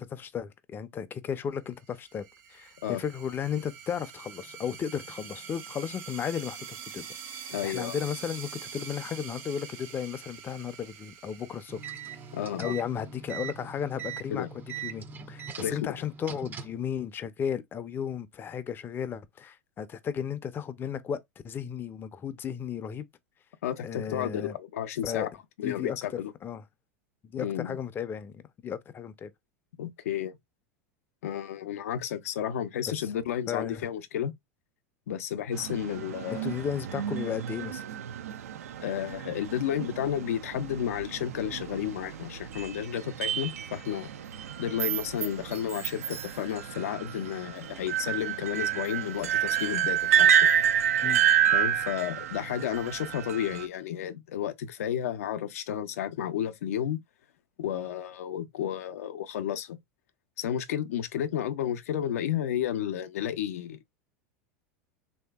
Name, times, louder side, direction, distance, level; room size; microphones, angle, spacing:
voice 1, 0.0-2.2 2.5-7.1 7.3-11.8 12.6-21.2 21.4-23.0 23.8-24.6 25.0-25.3 25.6-26.0 26.4-26.6 27.2-29.3 32.9-33.1 33.5-33.9 36.3-37.8 51.0-51.2, left 8 dB, 25° left, 0.4 m, -34 dB
sound 1, 1.9-13.2, right 7 dB, 60° right, 1.0 m, -45 dB
voice 2, 7.5-8.0 12.3-12.8 14.3-14.5 15.6-16.0 23.6-25.3 25.6-26.3 27.4-27.8 29.8-30.4 31.2-34.3 35.1-36.5 38.8-44.1 44.6-50.5 51.5-57.0 57.6-59.8 60.4-63.8, left 10 dB, 80° left, 0.5 m, -32 dB
sound 2, 11.7-16.9, right 7 dB, 25° right, 0.5 m, -41 dB
sound 3, 35.5-53.7, right 9 dB, 85° right, 0.4 m, -29 dB
3.2 x 2.7 x 2.2 m
hypercardioid pair, 100°, 8 cm